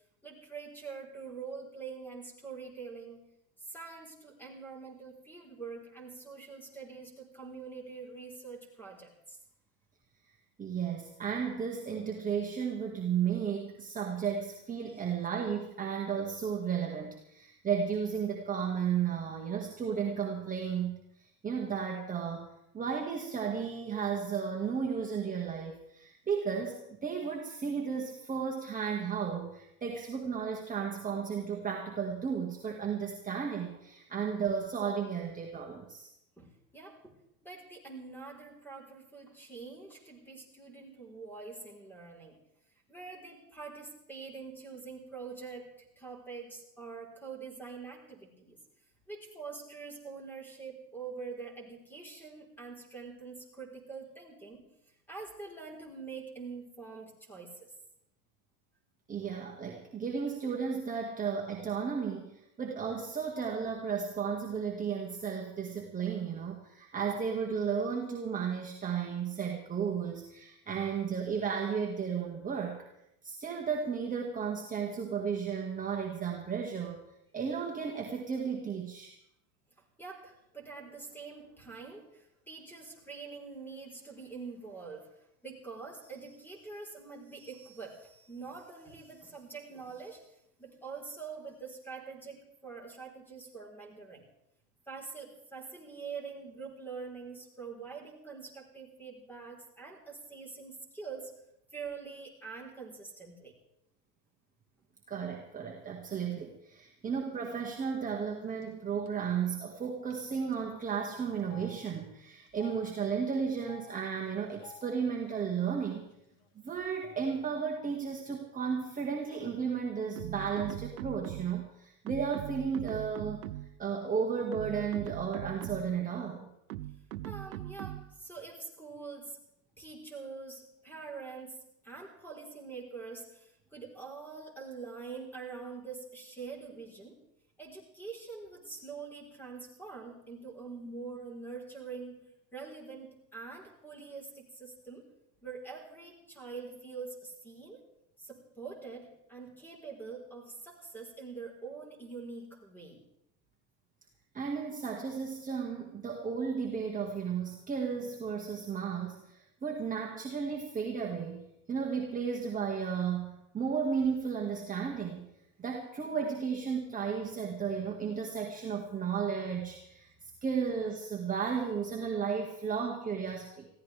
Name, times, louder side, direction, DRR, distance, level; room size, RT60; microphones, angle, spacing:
voice 1, 0.2-3.3 3.6-9.4 36.4-37.2 37.4-42.4 42.9-48.6 49.1-54.7 55.1-57.7 80.0-85.2 85.4-90.3 90.6-94.2 94.9-101.3 101.7-103.5 127.2-129.4 129.8-137.2 137.6-145.0 145.4-147.8 148.2-153.0, right 5 dB, 5° left, 1 dB, 3.9 m, -45 dB
voice 2, 10.6-36.1 59.1-72.8 73.2-77.0 77.3-79.1 105.1-116.1 116.6-123.4 123.8-126.5 154.3-161.4 161.7-165.3 165.6-170.1 170.4-173.7, right 6 dB, 20° right, -1 dB, 1.7 m, -34 dB
Telephone, 108.6-108.8 109.1-109.2 110.1-110.2 110.5-110.6 111.4-111.7 112.5-112.8 113.6-113.9 114.5-114.8 115.6-115.7 116.0-116.7, left 10 dB, 55° left, 3.9 m, -52 dB
sound 1, 120.2-121.7 122.1-123.9 124.4-126.0 126.7-128.2, right 15 dB, 85° right, 0.7 m, -41 dB
21.0 x 15.5 x 3.4 m, 0.82 s
supercardioid pair, 125°, 45 cm